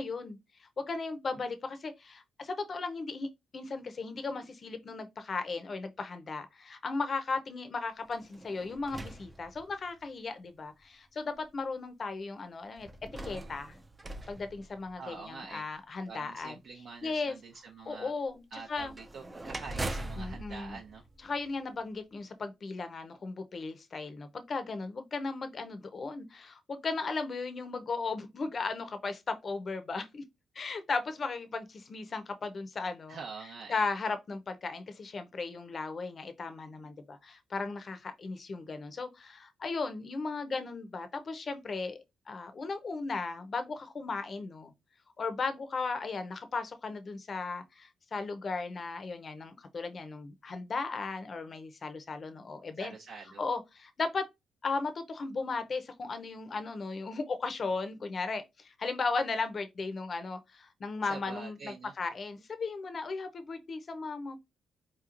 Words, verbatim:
Yun, 'wag ka na yung babalik pa kasi sa totoo lang hindi hi minsan kasi hindi ka masisilip nung nagpakain or nagpahanda. Ang makakatingi makakapansin sa'yo yung mga bisita, so nakakahiya, 'di ba? So dapat marunong tayo yung ano, alam mo yun, etiketa pagdating sa mga Oo nga, ganyang, eh. ah, Parang handaan. simpleng manners lang Yes, din sa mga, oo, ah, tawag 'tsaka dito, pagkakain sa mga handaan, Mm, 'no? 'tsaka yun nga nabanggit niyo sa pagpila nga 'no, kung buffet style 'no, pagka gano'n 'wag ka ng mag-ano doon, 'wag ka ng alam mo yun, yung mag-o-o mag-aano ka pa, stopover ba. Tapos makikipagtsismisan ka pa dun sa ano, Oo nga, eh. sa harap ng pagkain kasi siyempre yung laway nga, eh, tama naman 'di ba, parang nakakainis yung gano'n. So ayun, yung mga gano'n ba tapos siyempre, ah, unang-una bago ka kumain 'no, or bago ka ayan nakapasok ka na dun sa sa lugar na ayun nga ng katulad niyan nung handaan or may salo-salo 'no o event, Salo-salo. oo, dapat, ah, matuto kang bumati sa kung ano yung ano 'no, yung okasyon. Kunyari, halimbawa na lang birthday nung ano, ng mama nung Sabagay 'no. nagpakain, sasabihin mo na, "Uy, happy birthday sa mama."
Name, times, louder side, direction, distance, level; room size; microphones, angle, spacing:
voice 1, 0.0-3.3 3.5-13.8 14.3-16.6 17.0-17.4 17.9-18.9 20.2-20.8 21.2-30.2 30.6-33.2 33.7-44.7 45.2-52.9 53.4-54.3 54.6-64.4, left 4 dB, 40° left, 0.6 m, -36 dB
sound 1, 8.0-10.1 10.8-10.9 12.8-15.3 18.7-21.8, right 2 dB, 20° right, 0.4 m, -42 dB
voice 2, 15.0-15.6 16.1-18.1 18.5-21.0 33.1-33.8 52.8-53.4 61.0-61.9, right 4 dB, 65° right, 0.7 m, -45 dB
4.4 x 2.9 x 2.5 m
cardioid pair, 130°, 0 cm